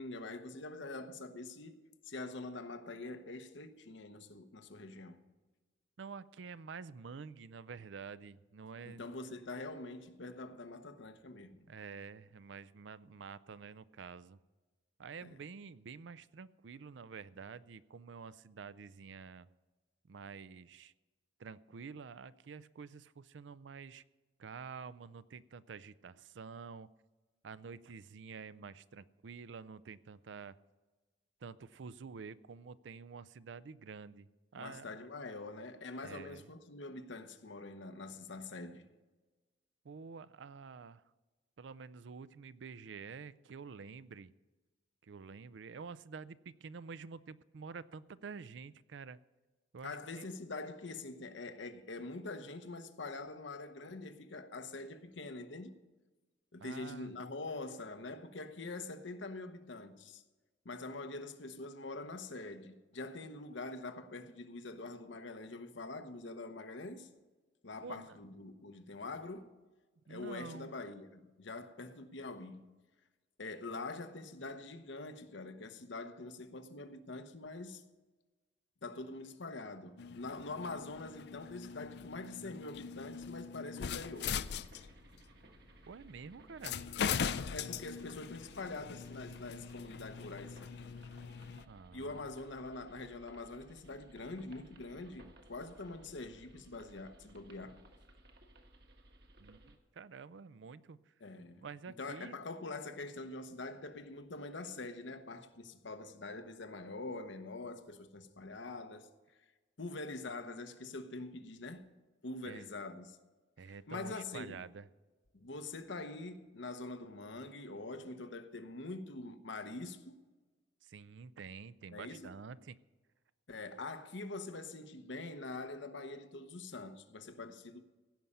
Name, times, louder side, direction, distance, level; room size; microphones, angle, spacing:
voice 1, 0.0-1.8 2.0-5.2 8.8-11.7 15.2-15.4 34.6-38.9 49.8-55.8 56.5-60.2 60.6-67.1 67.6-69.5 70.1-72.7 73.4-77.8 78.8-84.3 87.5-90.6 91.9-97.8 101.2-101.6 102.0-109.1 109.8-111.9 112.2-113.2 113.6-114.6 115.3-120.2 121.9-122.3 123.5-127.8, left 3 dB, 80° left, 1.0 m, -45 dB
voice 2, 6.0-9.0 11.7-14.4 15.0-19.5 20.0-20.9 21.4-24.0 24.4-26.9 27.4-30.6 31.4-35.0 36.0-36.4 39.8-41.0 41.6-44.3 45.0-49.2 49.7-50.3 56.6-57.1 67.8-68.2 70.1-70.8 85.9-86.9 87.3-87.7 91.7-92.3 99.4-101.0 101.6-102.4 112.4-112.7 113.6-114.9 120.8-122.8, right 5 dB, 80° right, 0.5 m, -49 dB
sound 1, 80.0-85.2 86.0-86.1 86.6-91.6, left 7 dB, 60° left, 0.4 m, -41 dB
sound 2, 84.1-99.8, right 1 dB, 60° right, 1.5 m, -60 dB
16.0 x 5.5 x 8.5 m
head